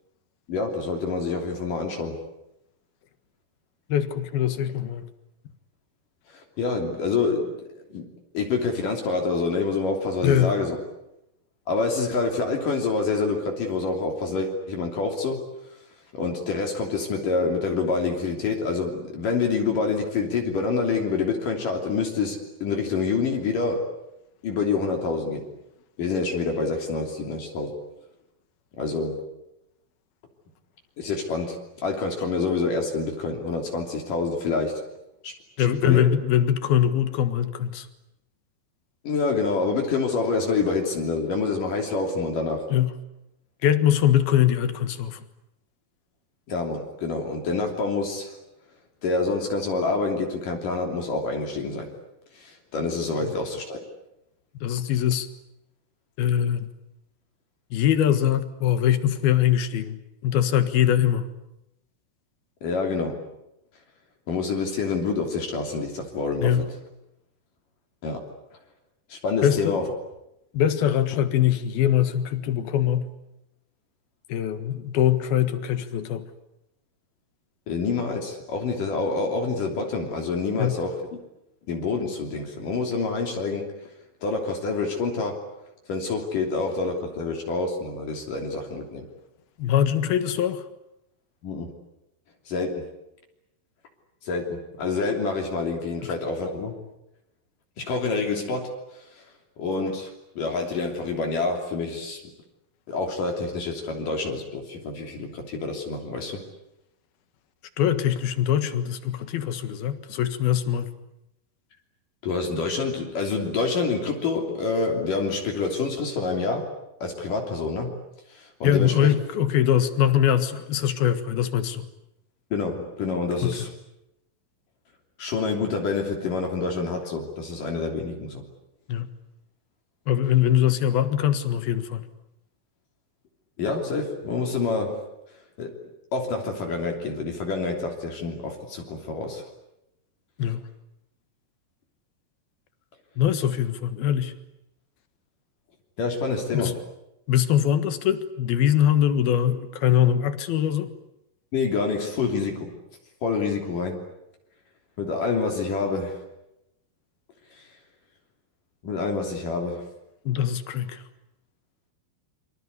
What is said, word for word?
Ja, das sollte man sich auf jeden Fall mal anschauen. Vielleicht gucke ich mir das echt nochmal an. Ja, also ich bin kein Finanzberater oder so, ne? Ich muss immer aufpassen, was ja. ich sage. So. Aber es ist gerade für Altcoins aber sehr, sehr lukrativ, man muss auch aufpassen, welche man kauft so. Und der Rest kommt jetzt mit der, mit der globalen Liquidität. Also wenn wir die globale Liquidität übereinander legen über die Bitcoin-Chart, müsste es in Richtung Juni wieder über die hunderttausend gehen. Wir sind jetzt schon wieder bei sechsundneunzig, siebenundneunzigtausend. Also ist jetzt spannend. Altcoins kommen ja sowieso erst in Bitcoin, hundertzwanzigtausend vielleicht. Ja, wenn, wenn Bitcoin ruht, kommen Altcoins. Ja, genau, aber Bitcoin muss auch erstmal überhitzen. Ne? Der muss erstmal heiß laufen und danach. Ja. Geld muss von Bitcoin in die Altcoins laufen. Ja, Mann, genau. Und der Nachbar muss, der sonst ganz normal arbeiten geht und keinen Plan hat, muss auch eingestiegen sein. Dann ist es soweit, wieder auszusteigen. Das ist dieses, äh, jeder sagt, boah, wäre ich nur früher eingestiegen. Und das sagt jeder immer. Ja, genau. Man muss investieren, wenn Blut auf den Straßen liegt, sagt Warren Buffett. Ja. ja. Spannendes Beste, Thema. Bester Ratschlag, den ich jemals in Krypto bekommen habe. Don't try to catch the top. Niemals. Auch nicht das, auch, auch nicht das Bottom. Also niemals ja. auch den Boden zu dingsen. Man muss immer einsteigen. Dollar Cost Average runter. Wenn es hoch geht, auch Dollar Cost Average raus. Und dann wirst du deine Sachen mitnehmen. Margin tradest du auch? Mhm. Selten. Selten. Also selten mache ich mal irgendwie einen Trade auf. Ich kaufe in der Regel Spot und ja, halte die einfach über ein Jahr. Für mich ist auch steuertechnisch jetzt gerade in Deutschland ist auf jeden Fall viel, viel lukrativer, das zu machen, weißt du? Steuertechnisch in Deutschland ist lukrativ, hast du gesagt? Das höre ich zum ersten Mal. Du hast in Deutschland, also in Deutschland in Krypto, äh, wir haben eine Spekulationsfrist von einem Jahr als Privatperson, ne? Und ja, okay, du hast, nach einem Jahr ist das steuerfrei, das meinst du? Genau, genau, und das okay. ist schon ein guter Benefit, den man auch in Deutschland hat, so. Das ist einer der wenigen, so. Ja, aber wenn, wenn du das hier erwarten kannst, dann auf jeden Fall. Ja, safe. Man muss immer oft nach der Vergangenheit gehen. Die Vergangenheit sagt ja schon oft die Zukunft voraus. Ja. Nice auf jeden Fall, ehrlich. Ja, spannendes Thema. Bist, bist du noch woanders drin? Devisenhandel oder, keine Ahnung, Aktien oder so? Nee, gar nichts. Voll Risiko. Voll Risiko rein. Mit allem, was ich habe. Mit allem, was ich habe. Und das ist crack.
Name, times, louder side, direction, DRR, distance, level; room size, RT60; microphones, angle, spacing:
voice 1, 0.5-2.2 6.3-7.5 7.9-8.0 8.3-10.8 11.7-15.4 16.1-23.8 24.4-25.4 26.0-27.7 28.8-29.1 31.0-34.8 35.2-35.3 35.8-36.0 39.0-42.6 46.5-48.4 49.0-51.9 52.3-53.8 62.6-63.2 64.3-66.5 68.0-68.2 69.1-69.8 77.7-80.9 81.7-83.7 84.2-85.4 85.9-89.0 91.4-91.7 92.5-92.8 94.2-96.8 97.8-99.2 99.6-100.1 100.4-102.2 102.9-106.4 112.2-116.7 117.0-117.9 118.3-119.1 122.5-123.7 125.2-128.4 133.6-135.0 135.6-135.8 136.1-139.5 146.0-146.7 151.5-152.7 153.2-154.0 155.0-156.2 157.5-157.7 158.8-159.9, left 4 dB, 60° left, 2 dB, 4.7 m, -27 dB
voice 2, 3.9-5.0 10.2-10.5 35.6-37.9 42.7-43.0 43.6-45.2 54.5-55.3 56.2-56.7 57.7-61.3 66.4-66.6 69.4-69.7 70.5-73.1 74.3-76.3 80.6-80.8 89.6-90.7 96.0-96.1 107.8-110.9 118.6-121.9 123.4-123.7 128.9-129.1 130.1-132.0 140.4-140.6 143.2-144.3 146.5-146.8 147.3-150.9 160.3-161.0, left 10 dB, 85° left, 11 dB, 3.5 m, -22 dB
27.5 x 25.5 x 8.3 m, 0.86 s
omnidirectional pair, 4.2 m